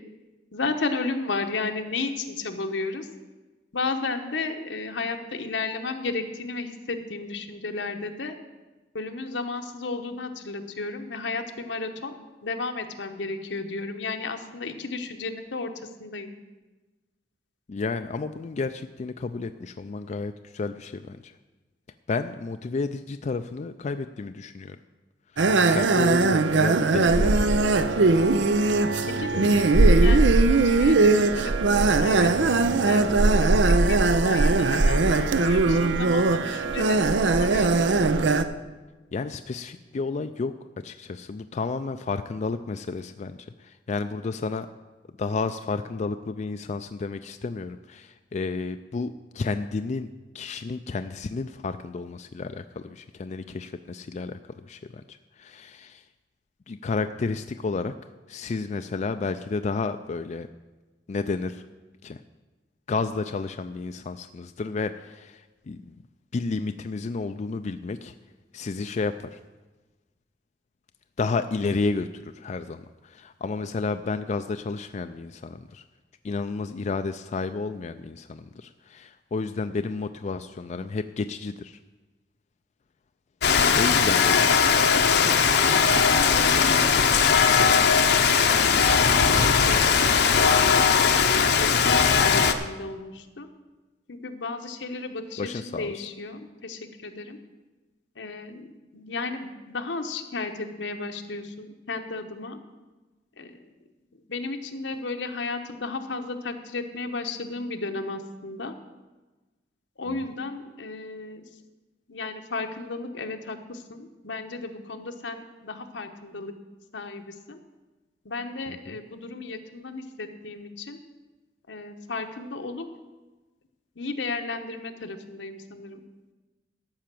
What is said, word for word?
Zaten ölüm var, yani ne için çabalıyoruz? Bazen de, eee, hayatta ilerlemem gerektiğini ve hissettiğim düşüncelerde de ölümün zamansız olduğunu hatırlatıyorum ve hayat bir maraton, devam etmem gerekiyor diyorum. Yani aslında iki düşüncenin de ortasındayım. Yani ama bunun gerçekliğini kabul etmiş olman gayet güzel bir şey bence. Ben motive edici tarafını kaybettiğimi düşünüyorum. Yani o yüzden biraz destekliyorum. Peki sizin yani Yani spesifik bir olay yok açıkçası. Bu tamamen farkındalık meselesi bence. Yani burada sana daha az farkındalıklı bir insansın demek istemiyorum. Ee, bu kendinin, kişinin kendisinin farkında olmasıyla alakalı bir şey. Kendini keşfetmesiyle alakalı bir şey bence. Bir karakteristik olarak siz mesela belki de daha böyle ne denir ki gazla çalışan bir insansınızdır ve bir limitimizin olduğunu bilmek sizi şey yapar. Daha ileriye götürür her zaman. Ama mesela ben gazda çalışmayan bir insanımdır. İnanılmaz irade sahibi olmayan bir insanımdır. O yüzden benim motivasyonlarım hep geçicidir. O yüzden olmuştu. Çünkü bazı şeylere bakış Başın açısı değişiyor. Teşekkür ederim. Ee, yani daha az şikayet etmeye başlıyorsun kendi adıma. Ee, benim için de böyle hayatı daha fazla takdir etmeye başladığım bir dönem aslında. O yüzden e, yani farkındalık, evet haklısın. Bence de bu konuda sen daha farkındalık sahibisin. Ben de e, bu durumu yakından hissettiğim için e, farkında olup iyi değerlendirme tarafındayım sanırım.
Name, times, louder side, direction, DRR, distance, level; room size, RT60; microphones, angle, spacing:
voice 1, 0.5-3.1 3.7-8.4 8.9-12.2 12.4-16.3 29.1-33.6 33.9-38.1 83.5-84.4 85.9-87.9 88.3-91.3 91.6-93.5 94.1-97.4 98.1-102.6 103.4-103.7 104.3-108.7 110.0-111.5 112.1-116.5 116.9-117.6 118.2-121.0 121.7-122.9 124.0-126.0, left 3 dB, 85° left, 6 dB, 1.0 m, -34 dB
voice 2, 17.7-21.3 22.1-24.8 25.3-28.1 29.3-29.9 39.1-40.5 40.8-44.7 45.2-50.1 50.3-56.0 56.7-57.9 58.3-60.5 61.1-61.6 62.0-62.2 62.9-65.9 66.3-68.1 68.5-69.4 71.2-75.8 76.2-81.8 83.8-85.4 95.4-95.9 118.9-119.0, left 4 dB, 40° left, 8 dB, 0.4 m, -31 dB
sound 1, 25.4-38.4, right 3 dB, 90° right, 0.6 m, -20 dB
Rain, 83.4-92.5, left 6 dB, 65° left, 0.8 m, -19 dB
13.5 x 5.7 x 7.6 m, 1.2 s
head